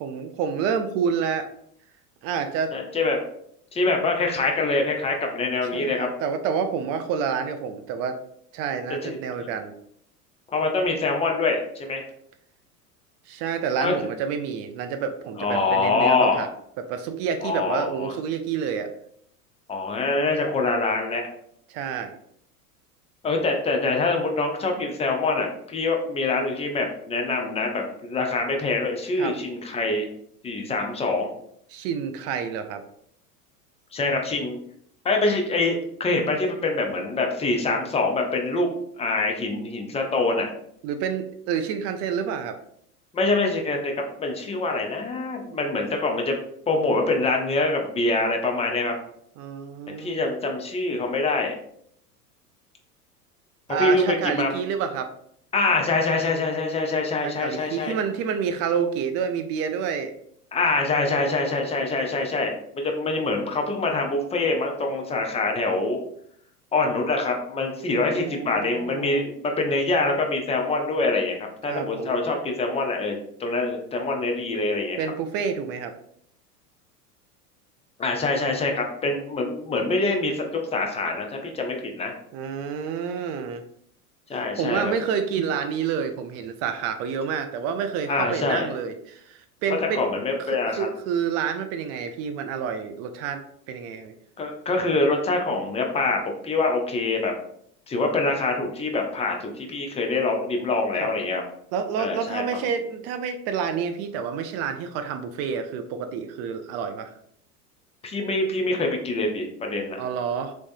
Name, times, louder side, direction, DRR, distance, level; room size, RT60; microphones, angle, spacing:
voice 1, 0.0-1.5 2.2-2.8 5.7-8.2 8.5-9.7 13.3-16.5 16.8-18.9 21.7-22.2 29.2-29.4 31.7-32.8 40.8-42.6 49.4-50.2 53.7-55.1 57.2-60.1 67.9-69.2 71.7-72.2 75.0-76.0 82.3-83.6 84.3-90.1 90.4-94.1 101.0-101.1 101.7-107.1 110.0-110.5, right 7 dB, 35° right, 8 dB, 0.4 m, -28 dB
voice 2, 2.7-3.2 3.7-6.1 9.0-9.5 10.5-12.1 13.8-13.9 15.4-16.4 17.4-18.2 19.7-21.3 23.2-30.1 30.4-31.3 33.9-34.6 35.0-38.7 39.0-40.5 43.1-43.9 44.2-46.3 46.7-48.9 50.0-51.6 53.8-54.6 55.5-57.9 60.5-66.0 66.7-75.0 78.0-82.1 84.3-84.9 88.1-88.7 89.9-90.9 94.4-97.3 97.9-101.4 102.0-102.4 108.0-110.0, left 3 dB, 15° left, 2 dB, 0.6 m, -25 dB
3.4 x 3.1 x 2.6 m, 0.68 s
hypercardioid pair, 90°, 46 cm